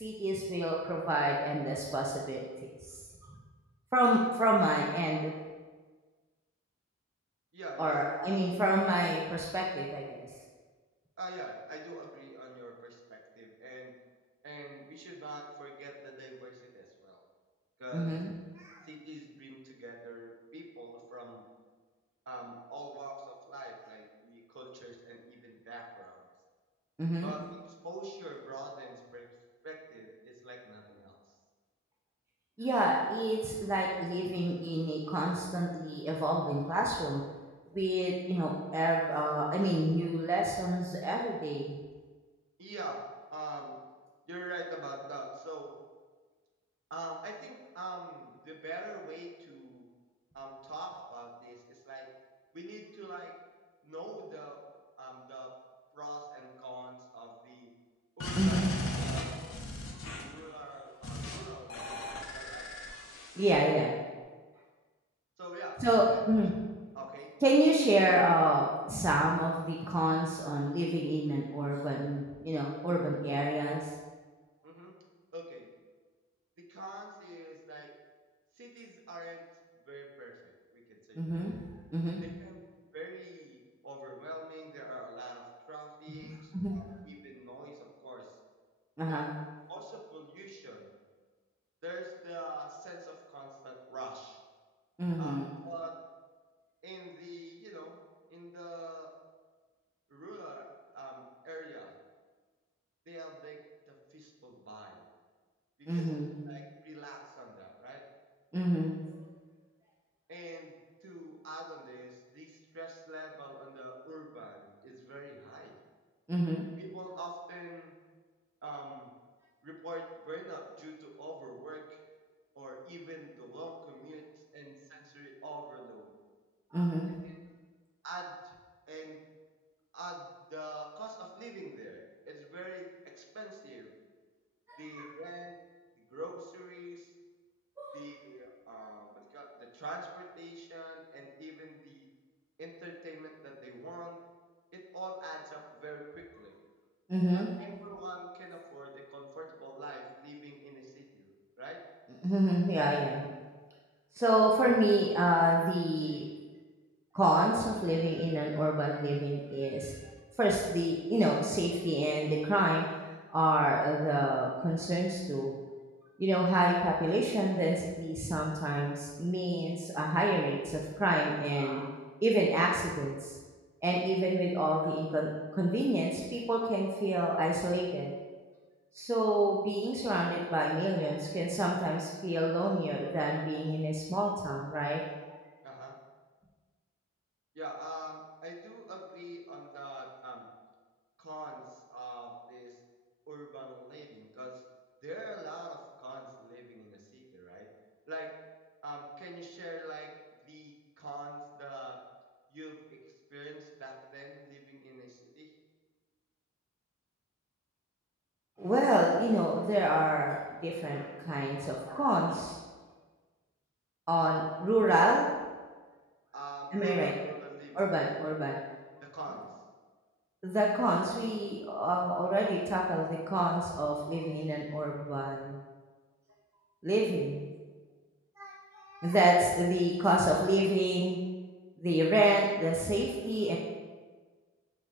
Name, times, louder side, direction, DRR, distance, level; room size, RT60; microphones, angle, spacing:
voice 1, 0.0-2.5 3.3-3.4 3.9-5.3 7.8-10.3 17.9-18.3 18.6-18.8 27.0-27.3 32.6-37.2 37.7-41.8 58.4-58.7 63.4-64.0 65.8-66.5 67.4-73.8 81.2-81.6 81.9-82.2 86.2-86.8 89.0-89.3 95.0-95.5 105.9-106.4 108.5-109.0 116.3-116.6 126.7-127.1 134.7-135.1 137.8-138.0 147.1-147.5 152.2-153.3 154.2-156.2 157.1-160.0 160.4-162.9 163.3-165.5 166.2-171.9 172.2-173.4 173.8-178.1 178.9-185.2 208.6-212.6 214.1-215.3 216.7-217.1 217.8-218.6 220.4-225.6 226.8-227.5 228.4-231.2 231.8-233.6, right 1 dB, 15° right, -2 dB, 0.3 m, -29 dB
voice 2, 7.5-8.4 11.2-13.9 14.4-17.2 17.8-18.2 18.9-21.4 22.3-26.2 27.2-29.3 29.6-31.1 42.6-43.0 43.3-43.7 44.3-45.7 46.9-49.9 50.3-52.1 52.5-53.3 53.8-54.6 55.0-55.5 55.9-57.7 58.2-59.4 60.1-62.7 65.4-66.5 66.9-67.3 74.6-74.9 75.3-75.7 76.7-77.9 78.6-79.4 79.9-81.4 82.2-82.6 82.9-88.3 89.1-89.3 89.7-90.9 91.8-94.4 95.2-95.9 96.8-98.0 98.3-99.1 100.1-100.6 100.9-101.9 103.1-103.6 103.9-105.0 105.8-106.1 106.4-108.0 110.3-110.7 111.0-115.7 116.8-117.9 118.6-119.1 119.6-122.0 122.5-124.2 124.5-126.1 127.2-127.4 128.0-128.6 128.9-129.2 129.9-132.9 133.1-133.9 134.8-135.5 136.0-137.1 137.9-142.0 142.6-144.2 144.7-146.5 147.3-151.3 151.6-151.8 185.6-186.0 187.5-190.5 191.2-192.8 193.3-194.6 195.0-197.7 198.1-198.3 198.8-200.1 200.4-202.0 202.5-203.0 203.3-205.5 216.3-217.9 218.2-218.4 219.0-219.5, right 1 dB, 60° right, 1 dB, 0.6 m, -45 dB
sound 1, 58.2-60.4 61.0-61.4 61.7-63.5, left 1 dB, 85° left, 0.6 m, -37 dB
5.3 x 3.2 x 2.4 m, 1.4 s
head